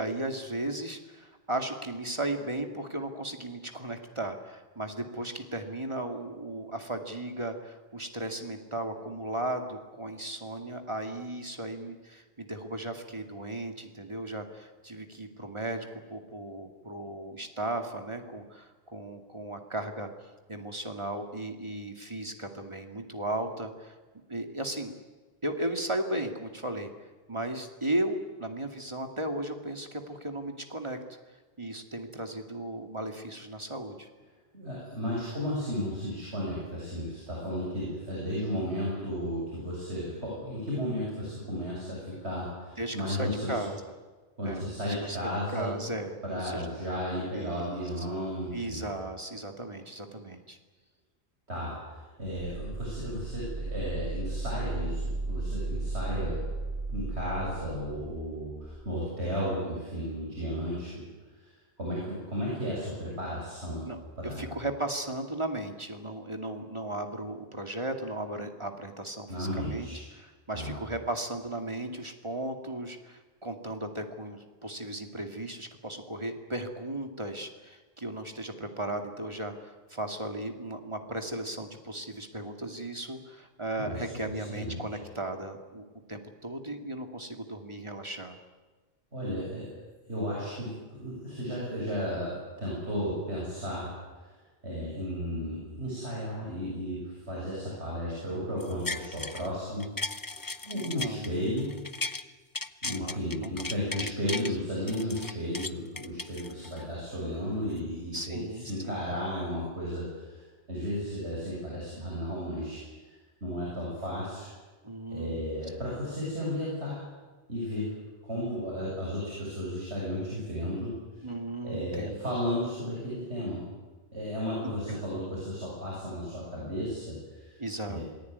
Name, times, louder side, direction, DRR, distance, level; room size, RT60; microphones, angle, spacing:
voice 1, 0.0-20.1 20.5-23.9 24.3-24.9 25.4-26.9 27.3-31.0 31.6-34.1 42.8-43.8 44.4-46.6 47.3-48.1 48.5-50.6 63.8-64.0 64.2-88.4 100.7-101.3 102.8-103.5 103.8-104.1 104.6-104.7 108.1-109.1 114.8-115.5 115.8-116.0 121.2-122.4 124.6-125.1 127.6-128.0, right 1 dB, 25° right, 4 dB, 2.5 m, -36 dB
voice 2, 34.5-43.6 44.4-45.7 46.2-48.9 51.5-56.4 56.9-61.0 61.4-63.9 64.2-64.5 69.3-70.0 70.5-70.8 83.8-84.1 84.3-84.8 89.1-89.7 90.1-93.9 94.2-94.4 94.6-99.9 100.3-101.9 102.8-110.4 110.7-113.1 113.4-114.5 115.1-117.1 117.5-117.9 118.2-121.3 121.6-123.6 124.1-127.6 127.9-128.0, equal, 85° right, -5 dB, 8.2 m, -34 dB
sound 1, 52.2-58.9, right 3 dB, 55° right, 1.3 m, -35 dB
rock in a soda can, 98.6-99.5 99.8-102.2 102.5-104.5 104.9-106.9 107.3-107.4, left 3 dB, 20° left, 0.8 m, -36 dB
27.0 x 20.0 x 9.6 m, 1.3 s
omnidirectional pair, 1.1 m